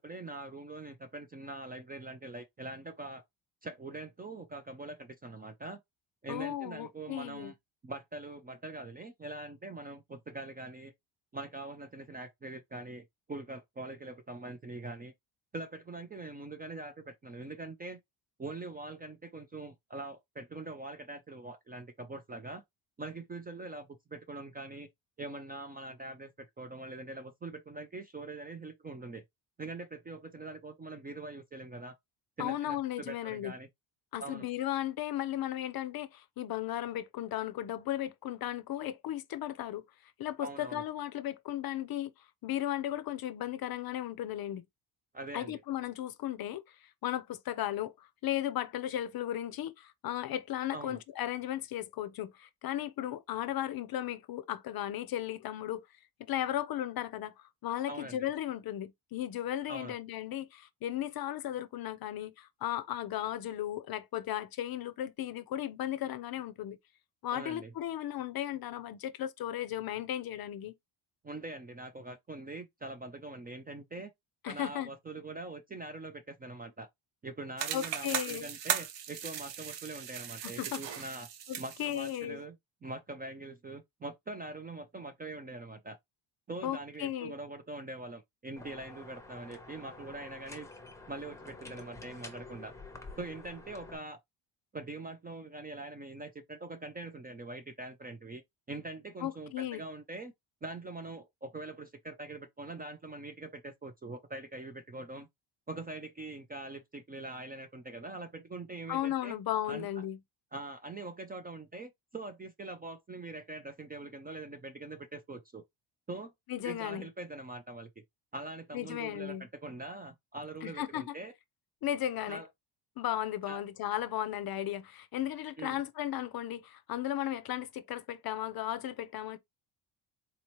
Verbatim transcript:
అప్పుడే నా రూమ్‌లో నేను సెపరేట్ చిన్న లైబ్రరీ లాంటి లైక్ ఎలా అంటే ఒక చ వుడెన్‌తో ఒక కబోర్డ్‌లా కట్టించామన్నమాట. ఏందంటే ఓహ్! దానికి ఓకే. మనం బట్టలు, బట్టలు కాదులే ఎలా అంటే మనం పుస్తకాలు గానీ, మనకు కావాల్సిన చిన్న చిన్న యాక్సెసరీస్ కానీ, స్కూల్ క కాలేజ్‌కెళ్ళేప్పుడు సంబంధించినయి గానీ, ఇలా పెట్టుకోవడానికి నేను ముందుగానే జాగ్రత్తగా పెట్టుకున్నాను. ఎందుకంటే ఓన్లీ వాల్ కంటే కొంచెం అలా పెట్టుకుంటే వాల్‌కి అటాచ్డ్ వ ఇలాంటి కబోర్డ్స్ లాగా మనకి ఫ్యూచర్‌లో ఇలా బుక్స్ పెట్టుకోవడం కానీ, ఏమన్నా మన టాబ్లెట్స్ పెట్టుకోవడం, లేదంటే ఇలా వస్తువులు పెట్టుకోవడానికి స్టోరేజ్ అనేది హెల్ప్‌గా ఉంటుంది. ఎందుకంటే ప్రతి ఒక్క చిన్నదాని కోసం మనం బీరువా యూజ్ చేయలేం గదా! చిన్న చిన్న అవునవును. బుక్స్ పెట్టుకోవడానికి నిజమేనండి. గానీ అసలు అవును. బీరువా అంటే మళ్ళీ మనం ఏంటంటే, ఈ బంగారం పెట్టుకుంటానికో, డబ్బులు పెట్టుకుంటానికో ఎక్కువ ఇష్టపడతారు. ఇలా అవునవును. పుస్తకాలు వాటిలో పెట్టుకుంటానికి బీరువా అంటే కూడా కొంచెం ఇబ్బందికరంగానే ఉంటుందిలెండి. అదే అయితే అండి. ఇప్పుడు మనం చూసుకుంటే, మన పుస్తకాలు, లేదు బట్టలు షెల్ఫ్‌ల గురించి ఆహ్, ఎట్లా అన్నా అవును. కొంచెం అరేంజ్‌మెంట్స్ చేసుకోవచ్చు. కానీ ఇప్పుడు ఆడవారు ఇంట్లో మీకు అక్క గాని, చెల్లి, తమ్ముడు ఇట్లా ఎవరో ఒకళ్ళు ఉంటారు కదా! వాళ్ళకి అవునండి. జ్యువెల్లరీ ఉంటుంది. ఈ జ్యువెల్లరీ అవును. ఏంటంటే అండి, ఎన్ని సార్లు సదురుకున్నా కానీ ఆహ్, ఆ గాజులు లేకపోతే ఆ చైన్‌లు ప్రతీది కూడా ఇబ్బందికరంగానే ఉంటుంది. వాటిలకి అవునండి. కూడా ఏమన్నా ఉంటాయంటారా బడ్జెట్‌లో స్టోరేజ్ మెయింటైన్ చేయడానికి? ఉంటాయండి. నాకొక అక్కుంది. చాలా బద్ధకం అండి. ఏంటంటే, తన వస్తువులు కూడా వచ్చి నా రూమ్‌లో పెట్టేస్తదనమాట. ఇప్పుడు నా రూమ్‌లో నా ఓకే. వస్తువుల కంటే ఎక్కువ మా అక్క వస్తువులే ఉంటాయనమాట. ఎటు చూసినా మా అక్క ఓకే. వాచులు, మా అక్క బ్యాంగిల్స్ మొత్తం నా రూమ్‌లో మొత్తం మా అక్కవే ఉండేయనమాట. సో, దానికి ఓకే. ఎప్పుడు గొడవ పడుతూ ఉండేవాళ్ళం. ఏంటి ఇలా ఎందుకు పెడుతున్నావు అని చెప్పి. మా అక్క కూడా అయినా గాని మళ్ళీ వచ్చి పెట్టిద్దనమాట ఏం మాట్లాడకుండా. సో, ఏంటంటే ఒక ఒక డీమార్ట్‌లో గాని ఎలా అయినా మేము ఇందాక చెప్పినట్టు ఒక కంటైనర్స్ ఉంటాయండి వైట్‌యి ట్రాన్స్‌పరెంట్‌వి. ఏంటంటే కొంచెం ఓకే. పెద్దగా ఉంటే దాంట్లో మనం ఒకవేళ ఇప్పుడు స్టిక్కర్ ప్యాకెట్ పెట్టుకోవాలన్నా దాంట్లో మనం నీట్‌గా పెట్టేసుకోవచ్చు. ఒక సైడ్‌కి అవి పెట్టుకోవడం, ఒక సైడ్‌కి ఇంకా లిప్‌స్టిక్‌లు ఇలా ఐలైనర్స్ ఉంటాయి కదా! అలా పెట్టుకుంటే ఏమైద్దంటే అవునవును. అన్ అ బావుందండి. ఆ! అన్నీ ఒకే చోట ఉంటాయి. సో, అది తీసుకెళ్ళి ఆ బాక్స్‌ని మీరు ఎక్కడైనా డ్రెసింగ్ టేబుల్ కిందో లేదంటే బెడ్ కిందో పెట్టేసుకోవచ్చు. సో, ఇది చాలా నిజంగానే. హెల్ప్ అయిద్దనమాట వాళ్ళకి. అలా అని తమ్ముళ్ళ నిజమే రూమ్‌లో ఇలా అండి. పెట్టకుండా ఆళ్ళ రూమ్‌లో పెట్టుకుంటే నిజంగానే. చాలా బావుంది. చా బావుంది. చాలా బావుందండి ఐడియా. ఎందుకంటే ఇట్లా హ్మ్. ట్రాన్స్‌పరెంట్ అనుకోండి, అందులో మనం ఎట్లాంటి స్టిక్కర్స్ పెట్టామా, గాజులు పెట్టామా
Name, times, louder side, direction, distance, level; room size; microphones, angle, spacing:
voice 1, 0.0-3.2 3.6-5.8 6.2-7.5 7.8-10.9 11.3-15.1 15.5-18.0 18.4-22.6 23.0-24.9 25.2-29.2 29.6-32.0 32.4-33.7 34.2-34.5 40.4-40.8 45.1-45.6 50.7-51.0 57.9-58.3 59.7-60.0 67.3-67.7 71.2-74.1 74.5-76.9 77.2-81.3 81.6-82.6 82.8-86.0 86.5-90.7 91.1-92.7 93.2-94.2 94.7-98.4 98.7-100.3 100.6-105.3 105.7-109.4 109.7-109.9 110.5-115.6 116.1-116.3 116.6-117.9 118.3-121.3 122.3-122.5 123.5-123.6 125.6-125.8, right 2 dB, 20° right, 0.4 m, -43 dB
voice 2, 6.3-7.5 32.4-33.5 34.1-42.1 42.4-44.6 45.3-55.9 56.2-66.8 67.2-70.7 74.4-74.9 77.7-78.5 80.4-81.1 81.5-82.4 86.6-87.4 99.2-99.8 108.9-110.2 116.5-117.1 118.7-119.5 120.6-121.2 121.8-122.4 123.0-129.4, left 12 dB, 50° left, 0.6 m, -36 dB
sound 1, 77.6-82.2, right 9 dB, 65° right, 0.9 m, -37 dB
sound 2, 88.6-94.0, left 2 dB, 5° left, 0.7 m, -49 dB
4.1 x 2.8 x 3.0 m
cardioid pair, 155°, 47 cm